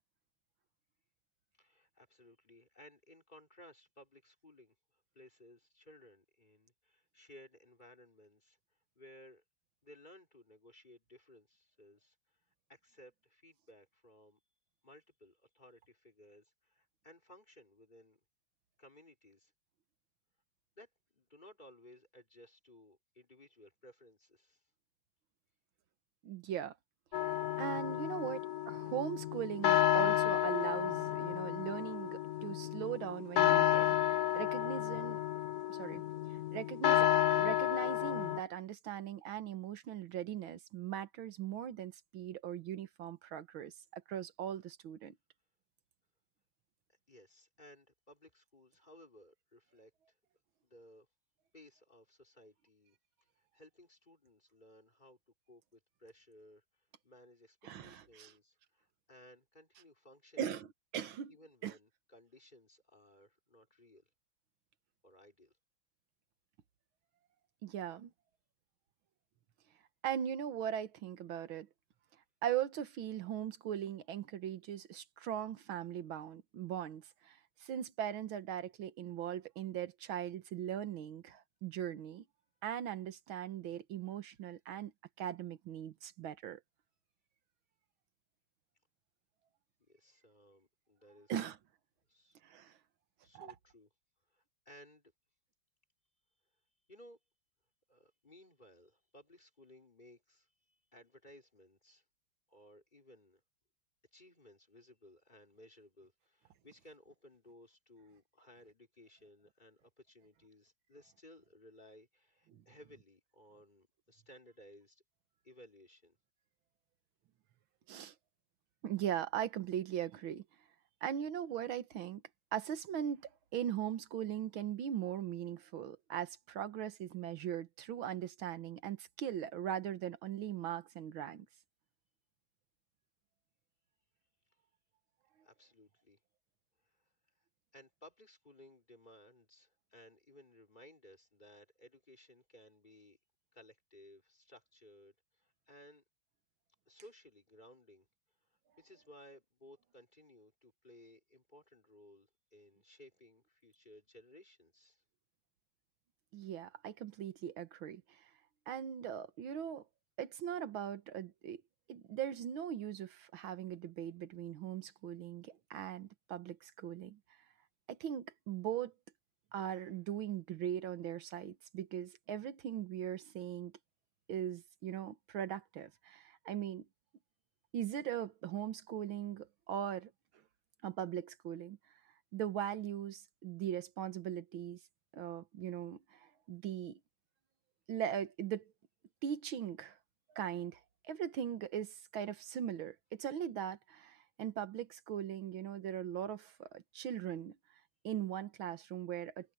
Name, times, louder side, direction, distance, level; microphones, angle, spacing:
voice 1, 1.6-4.7 5.1-8.6 8.9-9.4 9.8-12.4 12.7-14.4 14.8-18.2 18.8-19.5 20.8-24.6 47.1-49.9 50.6-51.1 51.5-53.0 53.4-55.2 55.5-56.6 57.0-60.5 61.3-64.1 65.0-65.5 89.9-91.4 92.1-92.4 93.2-93.9 94.3-95.1 96.9-97.2 97.9-102.0 102.5-103.4 104.1-115.0 115.4-116.2 135.4-136.2 136.9-137.0 137.7-143.2 143.5-146.0 146.9-148.1 148.8-155.0, left 1 dB, 20° left, 4.8 m, -60 dB
voice 2, 26.2-26.7 27.2-35.2 35.7-36.0 36.3-45.2 57.6-58.3 60.4-60.7 60.9-61.4 61.6-61.7 67.6-68.1 70.0-71.7 72.4-82.2 82.6-84.9 85.2-86.6 91.3-91.6 92.4-92.8 93.3-93.5 112.5-112.6 117.9-118.1 118.8-120.4 121.0-122.2 122.5-131.5 156.3-158.2 158.7-159.8 160.2-161.6 161.9-167.2 167.9-168.9 169.5-173.7 174.3-176.9 177.7-180.1 180.8-181.8 182.3-184.8 185.1-187.0 187.9-188.7 189.2-190.0 190.3-190.8 191.1-197.6 198.0-199.5, right 10 dB, 70° right, 1.9 m, -40 dB
sound 1, 27.1-38.4, left 12 dB, 65° left, 1.0 m, -31 dB
omnidirectional pair, 2.3 m